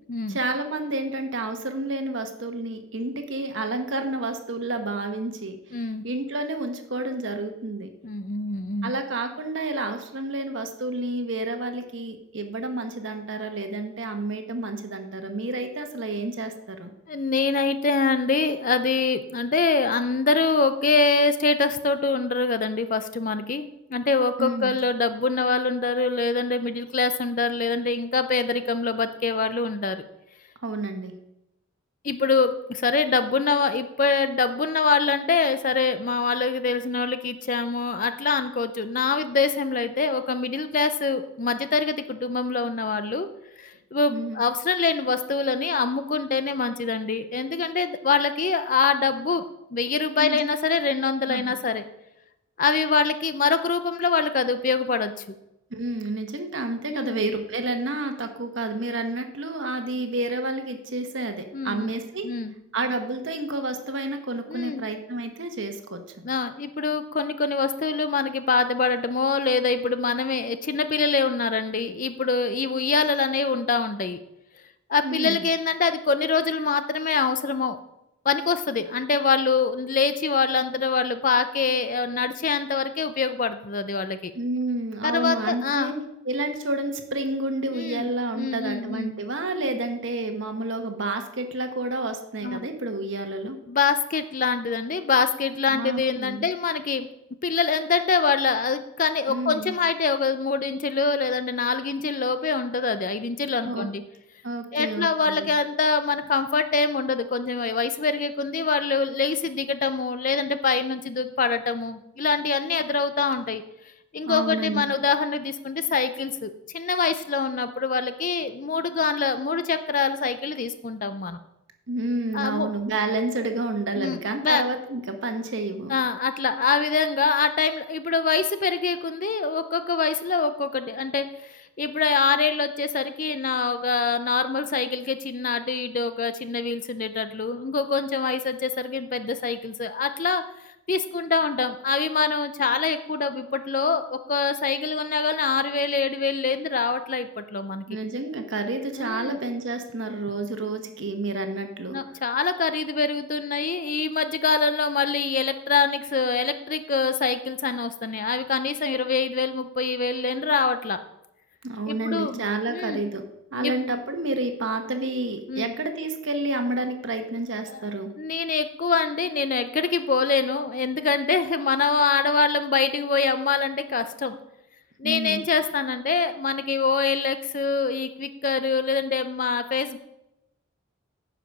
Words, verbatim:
హ్మ్. చాలామందేంటంటే అవసరం లేని వస్తువుల్ని ఇంటికి అలంకరణ వస్తువుల్లా భావించి హ్మ్. ఇంట్లోనే ఉంచుకోవడం జరుగుతుంది. హుహు. హ్మ్. అలా కాకుండా ఇలా అవసరం లేని వస్తువుల్ని వేరే వాళ్ళకి ఇవ్వడం మంచిదంటారా? లేదంటే అమ్మేయటం మంచిదంటారా? మీరైతే అసల ఏం చేస్తారు? నేనైతే అండి అది అంటే అందరూ ఒకే స్టేటస్ తోటి ఉండరు గదండీ ఫస్ట్ మనకి. అంటే హ్మ్. ఒక్కొక్కళ్ళు డబ్బున్న వాళ్ళుంటారు, లేదంటే మిడిల్ క్లాస్ ఉంటారు, లేదంటే ఇంకా పేదరికంలో బతికే వాళ్ళు ఉంటారు. అవునండి. ఇప్పుడు సరే డబ్బున్న వా ఇప్ప డబ్బున్న వాళ్ళంటే సరే మా వాళ్ళకి తెలిసినోళ్ళకి ఇచ్చాము అట్లా అనుకోవచ్చు. నా ఉద్దేశంలో అయితే ఒక మిడిల్ క్లాస్ మధ్య తరగతి కుటుంబంలో ఉన్నవాళ్ళు వు హ్మ్. అవసరం లేని వస్తువులని అమ్ముకుంటేనే మంచిదండి. ఎందుకంటే వాళ్ళకి ఆ డబ్బు రూ. నిజం. వెయ్యి సరే, రెండు వందలు సరే అవి వాళ్ళకి మరొక రూపంలో వాళ్ళకది ఉపయోగపడొచ్చు. హ్మ్. నిజంగా అంతే కదా! హ్మ్. రూ. వెయ్యి తక్కువ కాదు. మీరన్నట్లు అది వేరే వాళ్ళకి ఇచ్చేసి అదే హ్మ్. అమ్మేసి, హ్మ్. ఆ డబ్బులతో ఇంకో వస్తువైనా కొనుక్కునే హ్మ్. ప్రయత్నం అయితే చేసుకోవచ్చు. ఆ! ఇప్పుడు కొన్ని కొన్ని వస్తువులు మనకి పాతబడటమో, లేదా ఇప్పుడు మనమే చిన్న పిల్లలే ఉన్నారండి. ఇప్పుడు ఈ ఉయ్యాలలనేవి ఉంటా ఉంటాయి. ఆ హ్మ్. పిల్లలకేందంటే అది కొన్ని రోజులు మాత్రమే అవసరము పనికొస్తది. అంటే వాళ్ళు లేచి వాళ్ళంతట వాళ్ళు పాకే ఆహ్, నడిచేంత వరకే ఉపయోగపడుతదది వాళ్ళకి. హ్మ్. అవును. తర్వాత ఆ! అంటే ఇలాంటి చూడండి స్ప్రింగ్ ఉండి హ్మ్. ఉయ్యాలలా హ్మ్. ఉంటది. హ్మ్. హ్మ్. అటువంటివా? లేదంటే మామూలుగా బాస్కెట్‌లా కూడా వస్తున్నాయి ఆ! కదా! ఇప్పుడు ఉయ్యాలలు. బాస్కెట్ లాంటిదండి. బాస్కెట్ ఆహా! లాంటిదేందంటే, మనకి పిల్లలు ఎంతంటే వాళ్ళ అది కానీ ఒక హ్మ్. కొంచెం హైటే ఒక మూడు ఇంచులు లేదంటే నాలుగు ఇంచుల లోపే ఉంటదది. ఐదు ఓహ్! ఇంచులనుకోండి. ఓకే. ఎట్లా ఓకే. వాళ్ళకి అంత మన కంఫర్ట్ ఏమి ఉండదు. కొంచెం వ వయసు పెరిగే కొంది వాళ్ళు లెగిసి దిగటము, లేదంటే పైనుంచి దూకి పడటము, ఇలాంటియన్నీ ఎదురవుతా ఉంటాయి. ఇంకొకటి మన అవునండి. ఉదాహరణకు తీసుకుంటే సైకిల్స్. చిన్న వయసులో ఉన్నప్పుడు వాళ్ళకి మూడు గాన్ల మూడు చక్రాల సైకిల్ తీసుకుంటాం మనం. హ్మ్. ఆ! ము అవును. బ్యాలెన్స్‌డ్‌గా హ్మ్. ఉండాలవి. కానీ బ తర్వాత ఇంకా పని చేయవు. ఆ! అట్లా. ఆ విధంగా ఆ టైంలో ఇప్పుడు వయసు పెరిగే కొంది ఒక్కొక్క వయసులో ఒక్కొక్కటి. అంటే ఇప్పుడు ఆరేళ్ళొచ్చేసరికి నా ఒక నార్మల్ సైకిల్‌కే చిన్న అటు ఇటు ఒక చిన్న వీల్స్ ఉండేటట్లు. ఇంకో కొంచెం వయసొచ్చేసరికి పెద్ద సైకిల్స్ అట్లా తీసుకుంటా ఉంటాం. అవి మనం చాలా ఎక్కువ డబ్బు ఇప్పట్లో ఒక సైకిల్ కొన్నా గాని ఆరు వేలు, ఏడు వేలు లేనిది రావట్లా ఇప్పట్లో మనకి. నిజంగా ఖరీదు చాలా హ్మ్. పెంచేస్తున్నారు రోజు రోజుకి మీరన్నట్లు. న చాలా ఖరీదు పెరుగుతున్నాయి. ఈ మధ్య కాలంలో మళ్ళీ ఎలక్ట్రానిక్స్ ఎలక్ట్రిక్ సైకిల్స్ అని వస్తున్నాయి. అవి కనీసం ఇరవై ఐదు వేలు, ముప్పై వేలు లేనిది రావట్ల. ఇప్పుడు అవునండి. చాలా హ్మ్. ఖరీదు. ఇప్ అలాంటప్పుడు మీరు ఈ పాతవి హ్మ్. ఎక్కడ తీసుకెళ్ళి అమ్మడానికి ప్రయత్నం చేస్తారు? నేను ఎక్కువ అండి నేను ఎక్కడికి పోలేను. ఎందుకంటే మనం ఆడవాళ్ళం బయటికి పోయి అమ్మాలంటే కష్టం. హ్మ్. నేనేం చేస్తానంటే మనకి ఓఎల్ఎక్స్, ఈ క్విక్కర్ లేదంటే మా ఫేస్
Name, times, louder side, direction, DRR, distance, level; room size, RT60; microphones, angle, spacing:
voice 1, 0.3-5.6 6.0-7.9 8.8-16.9 24.4-24.8 30.6-31.1 44.1-44.4 50.2-50.5 51.3-51.4 55.7-62.3 62.7-66.3 75.0-75.4 84.3-93.6 95.7-96.4 99.3-99.8 103.6-103.9 104.4-105.5 114.2-114.9 121.9-125.9 147.9-152.0 161.6-163.2 163.5-168.1 175.0-175.4, right 2 dB, 65° right, 6 dB, 1.1 m, -29 dB
voice 2, 5.7-6.1 8.0-8.9 17.1-30.0 32.0-43.3 43.6-49.4 49.7-51.9 52.6-55.4 56.8-57.2 61.5-61.9 62.2-62.5 64.5-64.8 66.2-74.2 74.9-77.8 78.2-84.3 85.0-85.9 87.7-88.1 88.3-89.1 92.4-92.6 93.7-97.1 97.4-104.0 104.7-113.6 114.1-121.4 122.3-122.7 124.0-124.6 125.9-140.4 140.9-147.8 149.0-149.4 151.9-161.0 161.9-163.0 163.5-163.7 165.5-165.8 167.7-167.8 168.2-174.4 175.0-180.0, left 4 dB, 40° left, 11 dB, 0.5 m, -24 dB
10.0 x 4.9 x 6.1 m, 0.86 s
head